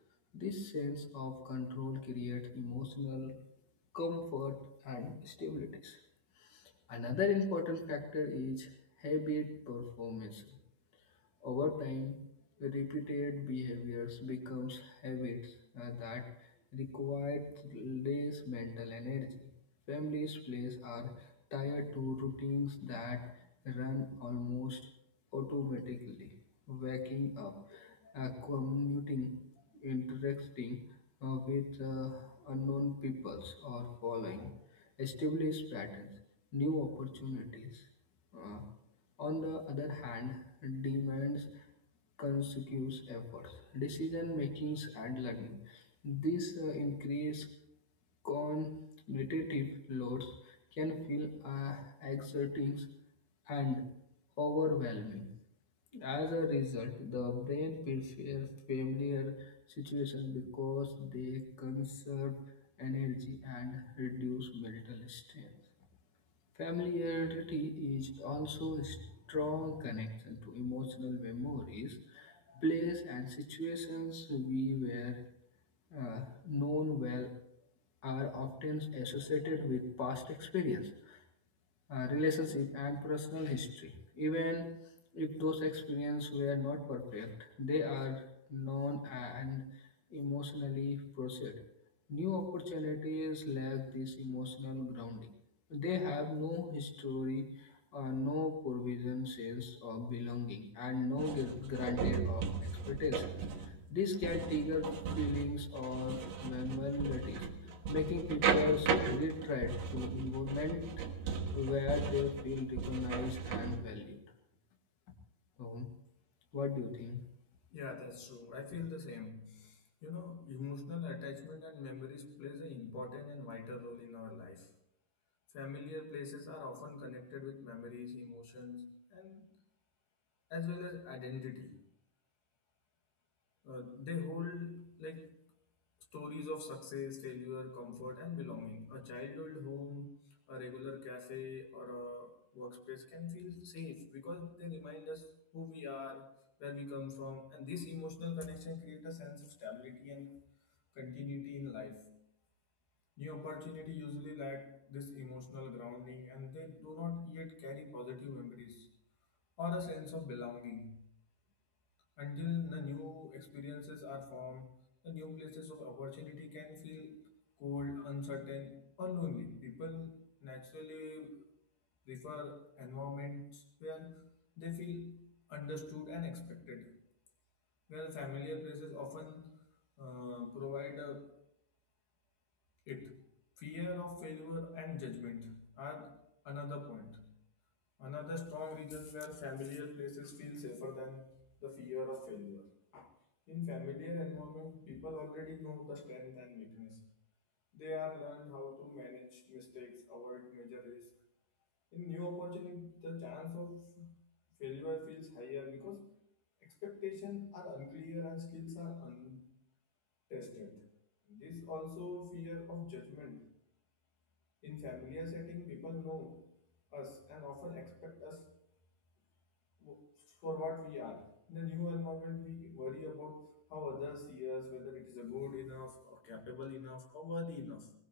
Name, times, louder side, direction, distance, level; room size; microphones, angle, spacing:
voice 1, 0.3-3.3 3.9-6.0 6.4-8.7 9.0-10.4 11.4-12.2 12.6-19.5 19.9-24.8 25.3-26.3 26.7-29.3 29.8-30.8 31.2-36.1 36.5-37.9 38.3-38.6 39.2-41.7 42.2-47.5 48.2-48.7 49.1-52.9 53.4-53.8 54.4-55.3 55.9-62.4 62.8-65.5 66.5-69.0 69.3-75.2 75.9-77.3 78.0-81.2 81.9-84.7 85.1-91.6 92.1-95.3 95.7-104.9 105.1-111.1 111.5-114.2 115.6-115.9 116.5-117.2, left 3 dB, 35° left, 1.9 m, -37 dB
sound 1, 101.2-113.8, right 5 dB, 65° right, 2.8 m, -37 dB
voice 2, 117.7-124.7 125.5-129.5 130.5-131.8 133.6-135.4 136.1-140.2 140.5-146.3 146.6-150.3 151.0-152.1 153.2-158.9 159.6-161.0 162.2-164.7 165.0-167.2 167.6-171.5 172.1-174.3 174.6-177.0 177.9-179.6 180.0-181.3 182.9-183.2 183.6-186.2 186.5-187.3 188.0-193.1 193.5-197.0 197.7-201.1 201.9-204.2 204.6-206.1 206.6-209.5 210.3-210.8 211.3-213.4 214.6-216.5 216.9-218.5 219.8-227.9, left 4 dB, 70° left, 4.2 m, -44 dB
21.5 x 20.5 x 3.1 m
omnidirectional pair, 4.9 m